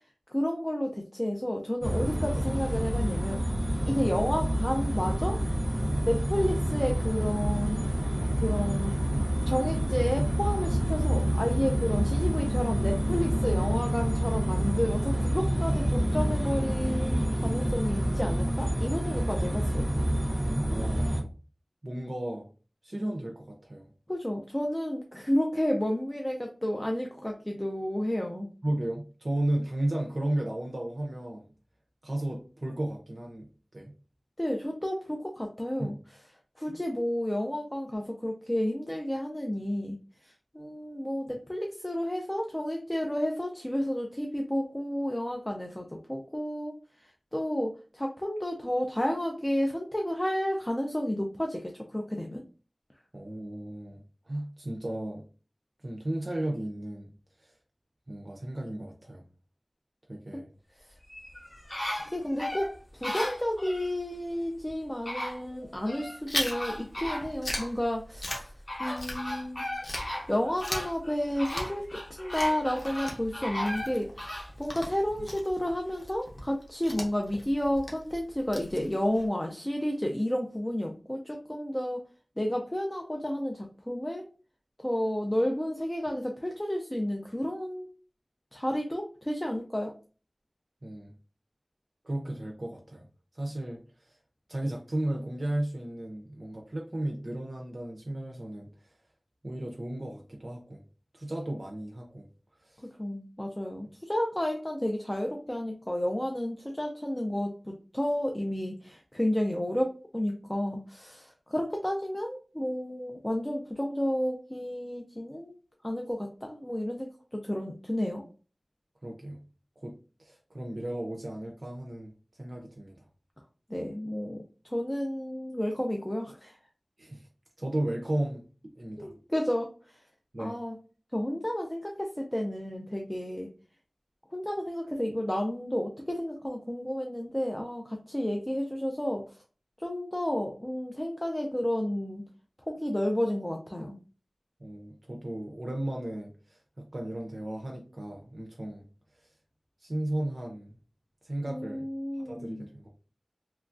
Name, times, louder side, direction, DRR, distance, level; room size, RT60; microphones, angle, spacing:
voice 1, 0.3-5.4 6.1-7.8 8.4-19.9 24.1-28.5 34.4-36.2 36.6-40.0 40.2-52.4 60.3-60.4 62.1-68.5 68.8-69.7 70.3-82.0 82.4-84.3 84.8-87.9 88.5-90.0 103.0-115.6 115.8-118.2 123.7-126.6 129.0-130.0 130.4-130.8 131.1-133.5 134.3-139.4 139.8-142.2 142.6-144.0 151.5-152.7, equal, 20° left, 1 dB, 0.4 m, -31 dB
sound 1, 1.8-21.2, equal, 25° right, 0.7 m, -28 dB
voice 2, 20.7-21.3 21.8-22.5 22.8-23.9 25.1-25.2 28.6-31.5 32.0-33.5 33.7-33.9 35.8-35.9 36.7-36.8 53.1-55.2 55.8-57.1 57.4-57.5 58.1-59.2 60.1-60.5 90.8-91.1 92.0-93.0 93.3-94.1 94.5-98.7 99.4-100.8 101.1-102.3 102.6-102.8 119.0-119.4 119.8-122.1 122.4-123.0 127.0-127.2 127.6-128.4 128.8-129.1 130.3-130.6 144.6-148.8 149.8-150.8 151.2-151.9 152.2-152.9, right 1 dB, 60° right, 1 dB, 0.5 m, -34 dB
sound 2, 61.0-63.9 64.7-64.8 65.1-66.2 66.5-67.7 68.3-74.5 75.0-75.1, left 1 dB, 60° left, 1.0 m, -36 dB
Chewing mastication, 66.3-69.5 69.8-79.3, left 1 dB, 85° left, 0.7 m, -39 dB
3.0 x 2.3 x 2.5 m, 0.36 s
wide cardioid pair, 45°, 0 cm